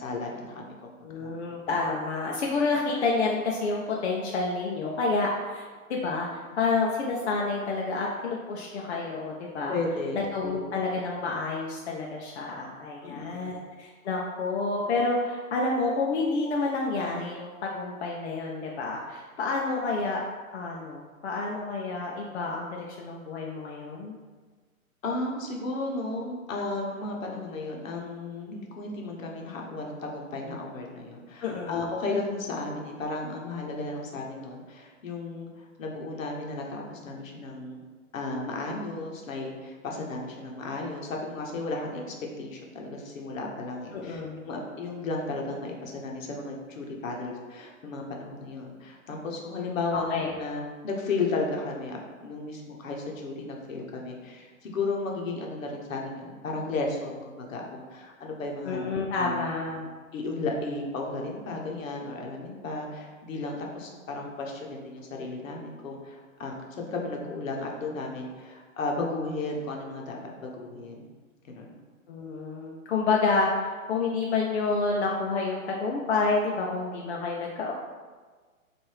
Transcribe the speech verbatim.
sala ng aming kumbaga. Hmm, tama. Siguro nakita niya rin kasi yung potential ninyo kaya 'di ba, parang sinasanay talaga at pinu-push niya kayo 'di ba, na Puwede, gawin mm. talaga ng maayos talaga siya, ayan. Mm. Naku, pero alam mo kung hindi naman nangyari yung tagumpay na yun 'di ba, paano kaya ano, paano kaya iba ang direksyon ng buhay mo ngayon? Um, siguro 'no, ah, mga panahon na yun, ang hindi kung hindi man kami nakakuha ng tagumpay na award na yun, ah, Mm. okey lang yun sa amin, eh, parang ang mahalaga na lang sa'min nun yung nabuo namin na natapos namin siya ng, ah, maayos, naipasa namin siya ng maayos. Sabi ko nga sa'yo wala kaming expectation talaga sa simula pa lang, eh. Mm. Yung ma yun lang talagang naipasa namin sa mga jury panels nung mga panahon na yun. Tapos kung halimbawa naman Okey. na nag-fail talaga kami, ah, yung mismo kahit sa jury nag-fail kami, siguro magiging ano na rin sa'min yun, parang lesson kumbaga kung ano pa yung mga, Mm, um, tama. iunla ipaunlarin pa ganyan or alamin pa. Di lang tapos parang questionin din yung sarili namin kung, ah, saan kami nagkulang at dun namin, ah, baguhin kung ano mga dapat baguhin, gano'n. Hmm, kumbaga kung hindi man niyo nakuha yung tagumpay 'di ba, kung hindi man kayo nagka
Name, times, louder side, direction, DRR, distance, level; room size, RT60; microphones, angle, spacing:
voice 1, 0.0-1.3 9.7-10.8 13.0-13.5 25.0-37.8 38.1-58.8 59.2-59.5 60.1-71.0 71.4-71.7, left 3 dB, 70° left, 0 dB, 1.0 m, -34 dB
voice 2, 1.0-9.8 10.1-20.2 20.5-24.1 31.4-31.8 43.9-44.4 49.9-50.3 58.7-59.9 72.1-77.7, left 3 dB, 55° left, -2 dB, 0.6 m, -29 dB
3.3 x 2.6 x 4.5 m, 1.4 s
hypercardioid pair, 140°, 41 cm